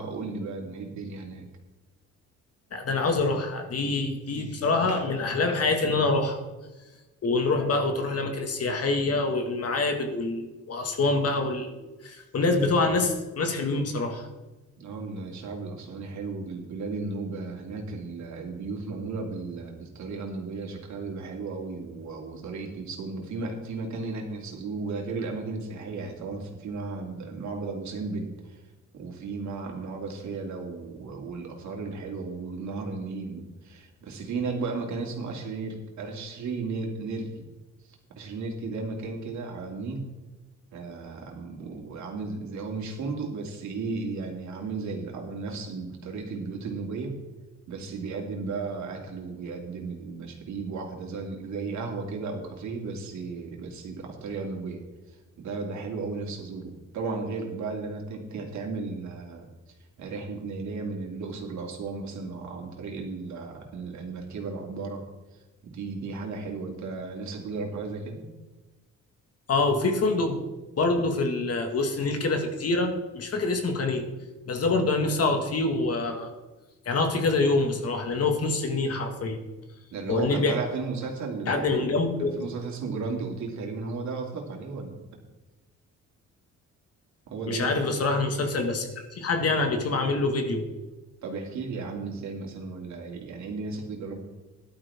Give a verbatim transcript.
قول لي بقى ايه الدنيا هناك. لا ده انا عاوز اروحها، دي دي بصراحه من احلام حياتي ان انا اروحها. ونروح بقى وتروح الاماكن السياحيه والمعابد وال- واسوان بقى وال... والناس بتوع الناس ناس حلوين بصراحه. اه، إن الشعب الأسواني حلو، بالبلاد النوبة هناك ال- البيوت معمولة بال- بالطريقة النوبية، شكلها بيبقى حلو أوي، و- وطريقة لبسهم. وفي م- في مكان هناك نفسي أزوره، وده غير الأماكن السياحية. يعني طبعا في في معبد معبد أبو سمبل، وفي مع- معبد فيلة، و- والآثار الحلوة ونهر النيل. بس في هناك بقى مكان اسمه أشري أشري نيل- نيلتي. أشري نيلتي ده مكان كده على النيل. آه، وعامل زي، هو مش فندق بس ايه يعني، عامل زي ال- عامل نفس طريقة البيوت النوبية، بس بيقدم بقى أكل وبيقدم المشاريب وقعدة زي زي قهوة كده أو كافيه، بس بس على الطريقة النوبية. ده ده حلو أوي، نفسي أزوره. طبعا غير بقى اللي أنا ت- ت- تعمل آه، رحلة نيلية من الأقصر لأسوان مثلا عن طريق ال- ال- المركبة العبارة. دي دي حاجة حلوة. أنت نفسك تجرب حاجة زي كده؟ اه وفي فندق برضه في ال... في وسط النيل كده في جزيره، مش فاكر اسمه كان ايه. بس ده برضه انا نفسي اقعد فيه و... يعني اقعد فيه كذا يوم بصراحه، لان هو في نص النيل حرفيا. ده اللي هو هو النيل كان طالع في المسلسل اللي بيعدي من هو، كان جنبه. في مسلسل اسمه جراند اوتيل تقريبا، هو ده قصدك عليه ولا؟ هو ده مش اللي... عارف بصراحه المسلسل، بس كان في حد يعني على اليوتيوب عامل له فيديو. طب احكي لي عامل ازاي مثلا، ولا يعني ايه اللي نفسك تجربه؟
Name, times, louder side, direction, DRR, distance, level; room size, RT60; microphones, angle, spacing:
voice 1, 0.0-1.4 14.8-28.6 28.9-37.5 37.9-40.1 40.7-47.1 47.7-54.8 55.1-59.4 60.0-65.0 65.3-68.3 79.9-81.9 82.2-85.0 87.3-87.7 91.2-94.2, right 4 dB, 70° right, 1 dB, 2.8 m, -35 dB
voice 2, 2.7-6.4 7.2-11.7 12.0-14.3 69.5-70.4 70.8-74.1 74.5-76.3 76.9-79.4 80.1-80.5 81.5-82.4 87.5-90.7, left 3 dB, 50° left, 4 dB, 2.1 m, -26 dB
14.0 x 11.5 x 3.7 m, 1.1 s
cardioid pair, 90°, 30 cm